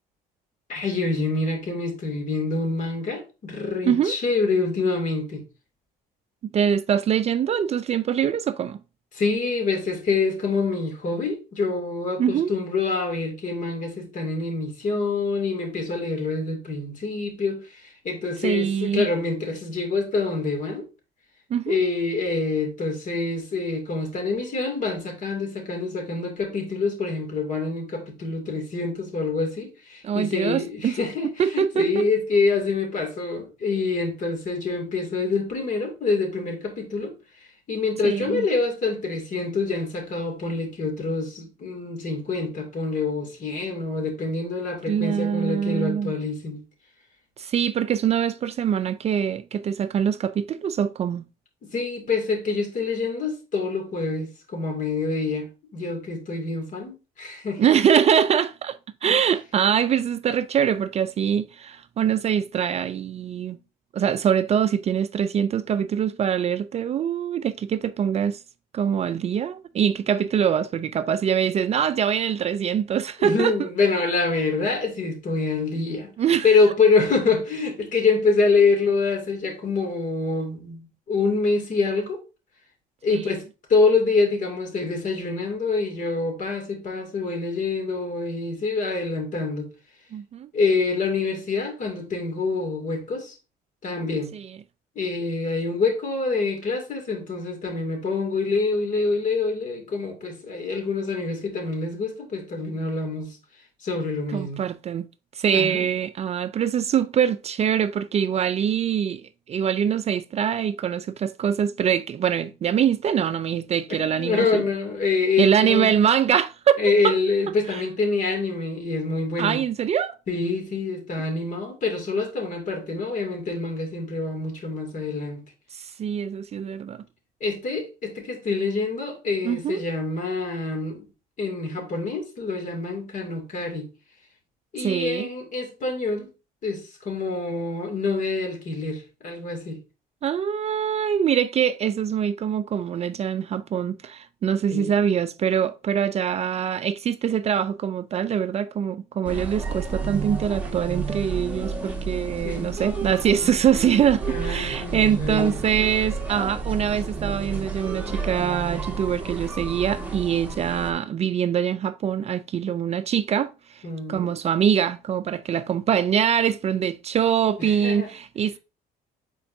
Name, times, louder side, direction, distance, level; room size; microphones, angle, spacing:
voice 1, 0.7-5.4 9.1-20.8 21.7-37.1 37.7-46.6 51.6-55.5 55.7-57.7 73.2-76.1 76.4-82.2 83.0-83.4 83.7-89.7 90.5-93.3 93.8-94.3 95.0-103.4 103.8-104.6 105.5-105.9 113.9-115.9 116.8-119.6 120.3-125.4 127.4-131.1 131.4-133.9 134.7-136.3 136.6-139.8 144.7-144.9 152.4-152.7 154.3-155.6 163.8-164.3 167.6-168.1, left 4 dB, 50° left, 2.4 m, -26 dB
voice 2, 3.9-4.2 6.4-8.8 12.2-12.5 18.4-19.1 21.5-21.8 30.0-31.0 31.4-32.1 38.0-38.5 44.9-46.1 47.4-51.2 57.6-63.6 63.9-68.4 68.7-73.7 76.2-76.5 83.1-83.2 90.1-90.5 94.3-94.5 104.3-105.1 105.3-109.2 109.5-114.6 115.4-117.2 117.5-117.8 119.4-120.2 125.7-127.0 129.4-129.8 134.8-135.3 140.2-163.8 164.1-168.6, right 8 dB, 40° right, 0.4 m, -23 dB
sound 1, 149.2-160.9, right 4 dB, 10° right, 1.6 m, -31 dB
8.8 x 4.4 x 2.6 m
cardioid pair, 110°, 17 cm